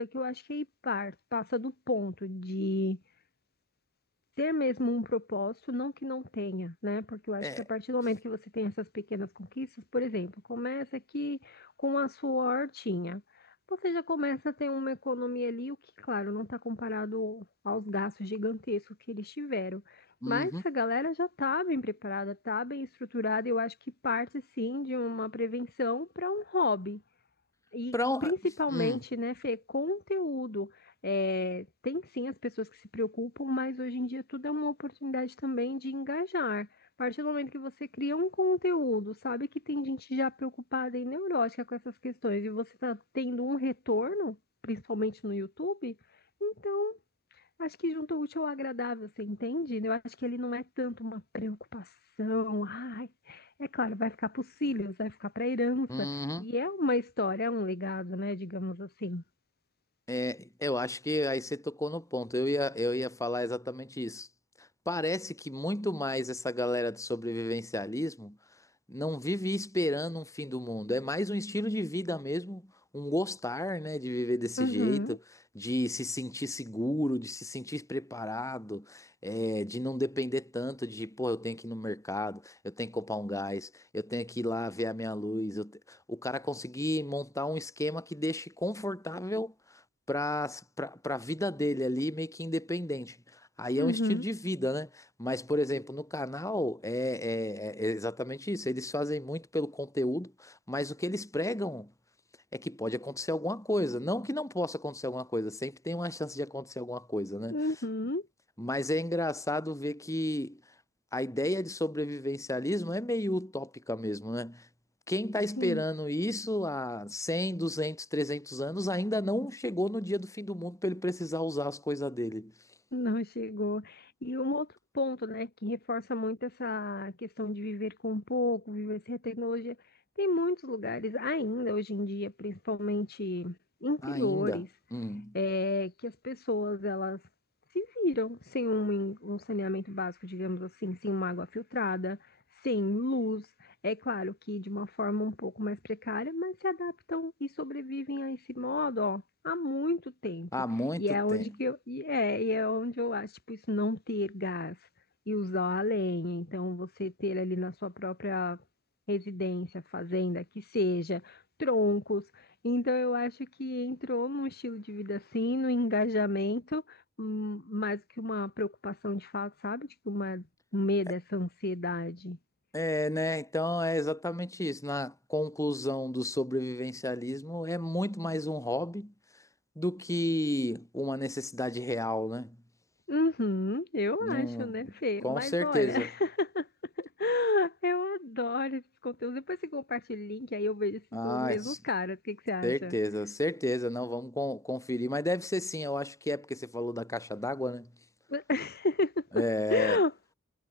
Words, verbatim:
É que eu acho que aí passa do ponto de ter mesmo um propósito, não que não tenha, né? Porque eu acho é. que a partir do momento que você tem essas pequenas conquistas, por exemplo, começa aqui com a sua hortinha. Você já começa a ter uma economia ali, o que, claro, não está comparado aos gastos gigantescos que eles tiveram. Mas uhum. a galera já está bem preparada, está bem estruturada. Eu acho que parte, sim, de uma prevenção para um hobby. E Pro... principalmente, hum. né, Fê, conteúdo. É, tem, sim, as pessoas que se preocupam, mas hoje em dia tudo é uma oportunidade também de engajar. A partir do momento que você cria um conteúdo, sabe que tem gente já preocupada e neurótica com essas questões, e você está tendo um retorno, principalmente no YouTube, então, acho que junto ao útil ao agradável, você entende? Eu acho que ele não é tanto uma preocupação, ai, é claro, vai ficar para os filhos, vai ficar para a herança, uhum. e é uma história, é um legado, né, digamos assim. É, eu acho que aí você tocou no ponto, eu ia, eu ia falar exatamente isso. Parece que muito mais essa galera do sobrevivencialismo não vive esperando um fim do mundo. É mais um estilo de vida mesmo, um gostar, né, de viver desse uhum. jeito, de se sentir seguro, de se sentir preparado, é, de não depender tanto de, pô, eu tenho que ir no mercado, eu tenho que comprar um gás, eu tenho que ir lá ver a minha luz. Eu te... O cara conseguir montar um esquema que deixe confortável para a vida dele ali, meio que independente. Aí é um uhum. estilo de vida, né? Mas, por exemplo, no canal é, é, é exatamente isso. Eles fazem muito pelo conteúdo, mas o que eles pregam é que pode acontecer alguma coisa. Não que não possa acontecer alguma coisa, sempre tem uma chance de acontecer alguma coisa, né? Uhum. Mas é engraçado ver que a ideia de sobrevivencialismo é meio utópica mesmo, né? Quem tá esperando isso há cem, duzentos, trezentos anos ainda não chegou no dia do fim do mundo para ele precisar usar as coisas dele. Não chegou. E um outro ponto, né, que reforça muito essa questão de viver com pouco, viver sem a tecnologia. Tem muitos lugares ainda, hoje em dia, principalmente interiores, hum. é, que as pessoas, elas se viram sem um, um saneamento básico, digamos assim, sem uma água filtrada, sem luz. É claro que de uma forma um pouco mais precária, mas se adaptam e sobrevivem a esse modo, ó, há muito tempo. Há muito e é tempo. Onde que eu, e é, e é onde eu acho, tipo, isso não ter gás e usar a lenha. Então, você ter ali na sua própria residência, fazenda, que seja, troncos. Então, eu acho que entrou num estilo de vida assim, no engajamento, hum, mais que uma preocupação de fato, sabe? Tipo, uma, um medo, essa ansiedade. É, né? Então é exatamente isso. Na conclusão do sobrevivencialismo, é muito mais um hobby do que uma necessidade real, né? Uhum, eu Não, acho, né, Fê? Com Mas certeza. Olha, eu adoro esses conteúdos. Depois você compartilha o link, aí eu vejo esses ah, mesmos caras. O que, que você acha? Certeza, certeza. Não, vamos con- conferir. Mas deve ser sim, eu acho que é porque você falou da caixa d'água, né? É.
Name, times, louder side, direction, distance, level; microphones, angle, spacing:
voice 1, 0.0-3.0 4.4-13.2 13.7-19.8 20.3-23.7 24.0-27.0 27.7-27.9 28.2-30.7 31.0-36.7 37.0-44.4 44.6-45.9 46.4-47.0 47.6-51.9 52.2-56.1 56.4-59.2 74.6-75.2 93.8-94.2 107.5-108.2 115.6-115.8 122.9-124.7 124.9-129.8 130.2-133.6 133.8-134.7 135.3-137.2 137.7-142.2 142.6-150.5 151.0-154.8 155.3-158.6 159.1-162.3 162.6-170.4 170.7-172.4 183.1-186.7 187.0-192.9 198.3-199.4 199.7-200.3, left 2 dB, 50° left, 2.6 m, -32 dB
voice 2, 20.2-20.6 27.9-28.3 28.7-29.0 55.9-56.4 60.1-64.3 64.8-68.4 68.9-72.6 72.9-75.2 75.5-89.5 90.1-101.9 102.5-107.6 108.6-110.6 111.1-114.6 115.1-122.5 134.0-134.6 134.9-135.4 150.5-151.0 151.3-151.5 172.7-179.1 179.7-182.6 184.2-184.9 185.2-186.1 191.1-191.8 192.6-197.9 199.3-200.0, left 1 dB, 15° left, 6.7 m, -32 dB
head